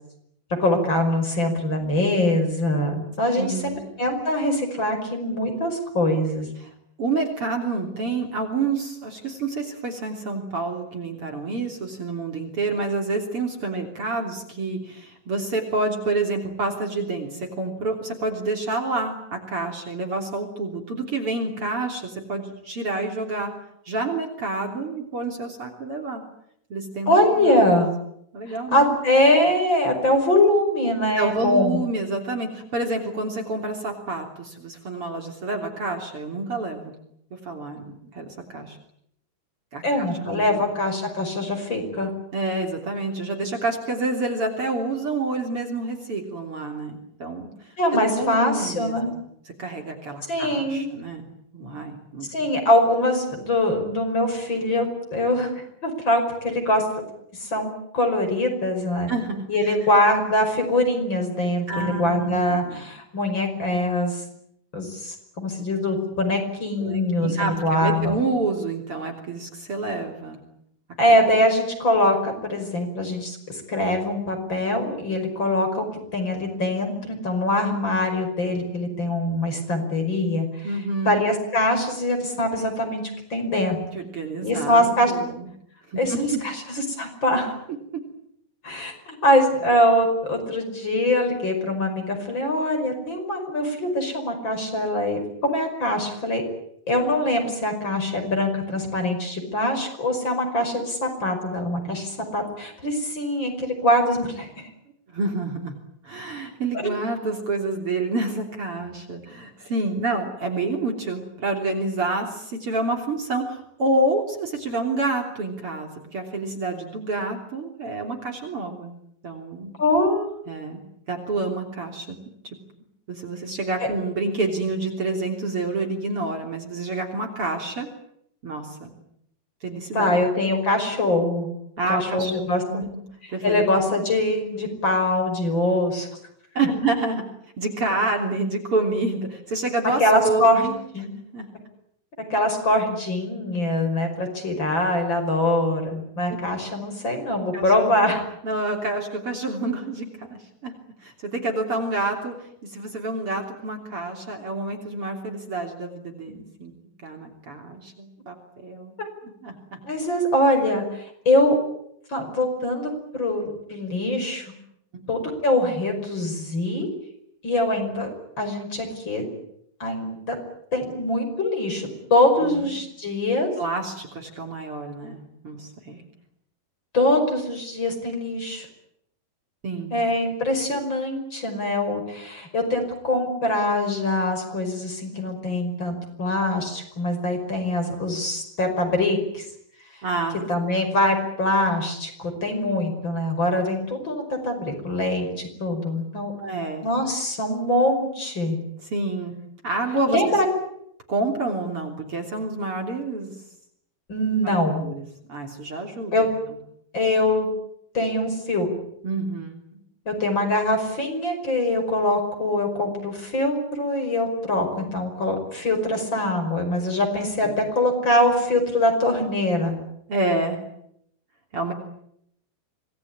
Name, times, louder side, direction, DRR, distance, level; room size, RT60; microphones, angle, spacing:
voice 1, 0.6-3.7 4.0-6.5 27.1-27.9 28.5-31.9 39.8-42.1 47.8-49.1 50.3-50.9 52.3-55.5 55.8-57.0 57.4-59.1 59.5-64.2 64.7-68.2 71.0-75.8 76.1-80.7 81.1-83.0 83.3-83.8 84.4-85.1 86.0-87.6 88.6-96.4 96.9-104.5 106.7-106.9 119.8-120.3 123.8-123.9 129.9-131.5 131.9-132.6 133.2-136.1 140.0-140.7 140.9-141.1 142.3-148.2 156.3-156.4 159.0-159.1 159.8-161.6 162.1-164.4 165.1-166.9 167.4-169.2 169.8-170.4 170.7-173.5 176.9-178.7 179.9-189.4 190.5-196.3 196.8-198.6 200.1-200.5 204.1-204.9 206.1-206.3 206.9-207.5 207.9-208.7 210.1-219.8, left 1 dB, 30° left, 5 dB, 6.0 m, -23 dB
voice 2, 3.4-3.8 6.6-6.7 7.0-23.5 23.9-26.2 26.7-27.6 28.3-29.0 31.2-36.9 37.4-38.8 39.7-40.7 42.3-51.2 51.5-52.5 59.1-59.8 61.7-62.8 66.8-70.4 80.6-81.1 83.9-85.5 85.9-86.4 105.1-105.7 106.0-118.9 119.2-119.7 120.5-120.8 121.1-122.2 123.1-127.9 128.4-128.9 129.6-130.2 131.8-132.3 132.7-132.9 133.3-133.6 136.6-137.2 137.6-140.8 141.3-141.5 146.3-146.4 147.5-148.2 148.4-150.7 151.0-152.4 152.6-156.7 157.0-158.9 159.4-159.8 164.9-165.0 172.4-172.7 173.6-176.0 179.6-180.0 190.0-190.4 196.4-196.9 198.8-199.3 199.6-200.2 201.1-203.3 204.4-204.5 204.8-205.0 205.3-206.3 209.0-209.5 217.4-217.6 220.1-220.6 221.5-221.7, right 3 dB, 40° right, 3 dB, 3.9 m, -28 dB
26.5 x 19.5 x 9.8 m, 0.73 s
omnidirectional pair, 4.0 m